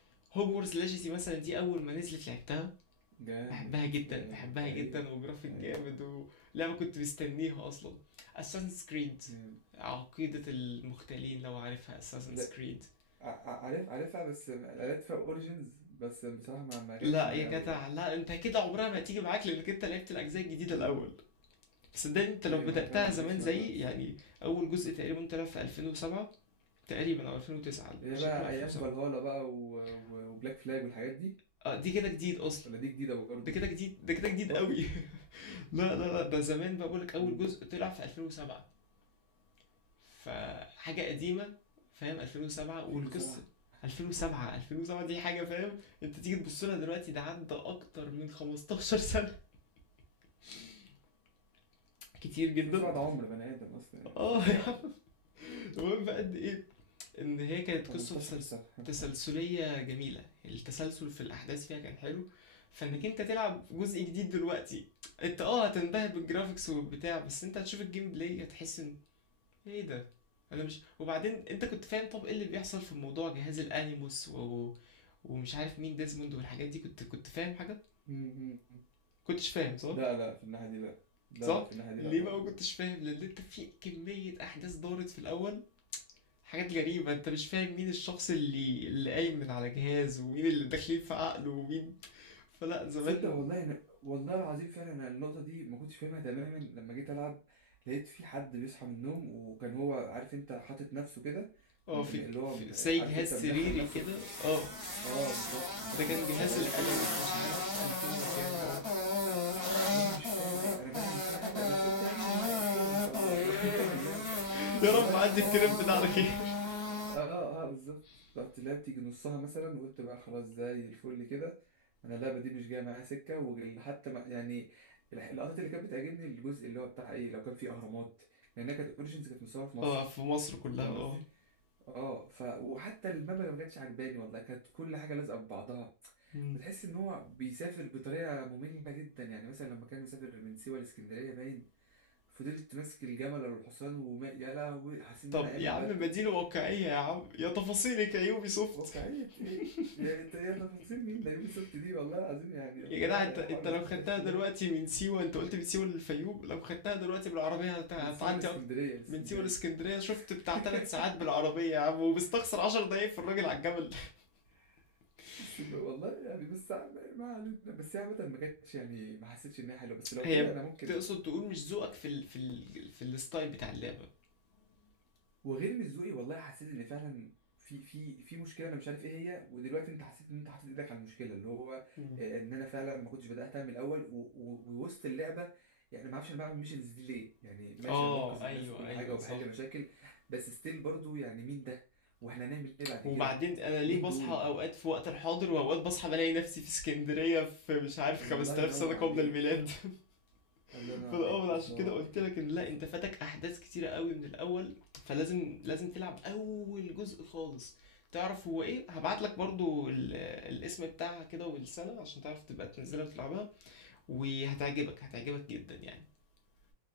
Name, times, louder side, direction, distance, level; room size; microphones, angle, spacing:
voice 1, 0.3-2.7 3.5-8.0 8.3-9.3 9.8-12.8 17.0-21.1 21.9-26.3 26.9-28.0 28.4-28.8 31.7-32.7 33.4-34.9 35.3-38.6 40.1-41.5 42.0-43.4 43.8-49.4 50.4-50.9 52.2-52.9 54.2-54.8 55.4-56.6 57.1-58.5 58.9-64.8 65.2-69.0 69.7-70.0 70.5-75.0 75.3-77.8 79.3-80.0 81.4-81.6 82.0-85.6 86.5-93.4 101.9-102.2 102.7-104.7 106.0-108.8 113.5-113.9 114.5-116.6 129.8-131.2 136.3-136.6 145.3-149.0 149.4-149.9 152.9-158.5 159.1-164.1 165.2-165.8 170.2-170.5 170.9-174.0 182.0-182.2 187.9-189.4 193.0-200.0 200.7-204.7 205.0-216.0, left 5 dB, 75° left, 1.6 m, -36 dB
voice 2, 3.2-3.8 4.1-5.0 5.4-5.9 9.3-9.6 12.3-12.6 13.2-17.8 20.7-21.0 22.5-23.7 28.0-31.4 32.6-33.5 34.5-34.8 37.2-37.4 42.9-43.4 52.7-54.7 57.9-59.1 62.9-63.1 78.1-78.8 79.9-81.0 81.3-82.4 93.0-104.0 105.0-107.7 109.9-116.3 117.1-118.0 118.3-129.9 130.8-131.2 131.9-135.9 136.2-146.1 148.7-149.6 150.0-154.5 158.0-159.5 160.0-160.2 160.5-161.1 164.5-164.8 165.4-171.0 172.7-173.0 175.4-177.3 177.6-191.8 192.2-193.3 193.9-194.4 198.2-199.3 200.7-201.4 201.7-201.9, right 3 dB, 75° right, 0.7 m, -41 dB
sound 1, 103.5-117.2, left 3 dB, 15° left, 0.6 m, -35 dB
3.9 x 2.8 x 2.4 m
omnidirectional pair, 2.2 m